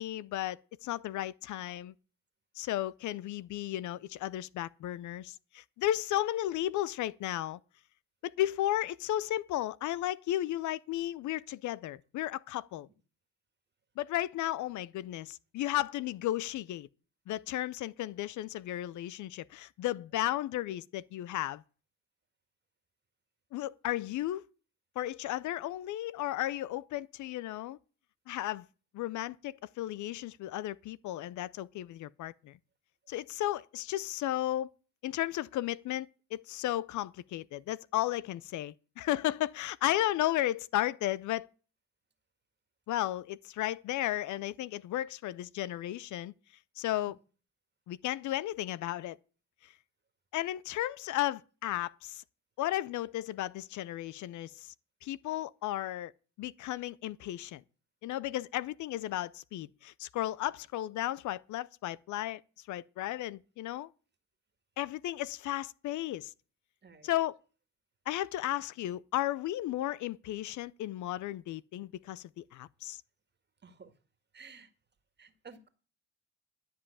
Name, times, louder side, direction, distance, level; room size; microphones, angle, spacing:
voice 1, 0.0-1.9 2.6-7.6 8.2-12.9 14.0-16.9 17.3-21.6 23.5-24.5 25.0-27.8 28.3-28.7 28.9-32.6 33.1-34.7 35.0-41.5 42.9-46.3 46.8-47.2 47.9-49.2 49.6-49.7 50.3-52.2 52.6-54.7 55.0-56.1 56.4-57.6 58.0-62.4 62.7-63.9 64.8-66.3 67.0-67.4 68.1-73.0, left 14 dB, 75° left, 0.5 m, -34 dB
voice 2, 66.8-67.1 73.6-73.9 74.3-74.7 75.2-75.7, right 5 dB, 35° right, 1.9 m, -52 dB
12.5 x 5.5 x 8.5 m
cardioid pair, 90°, 30 cm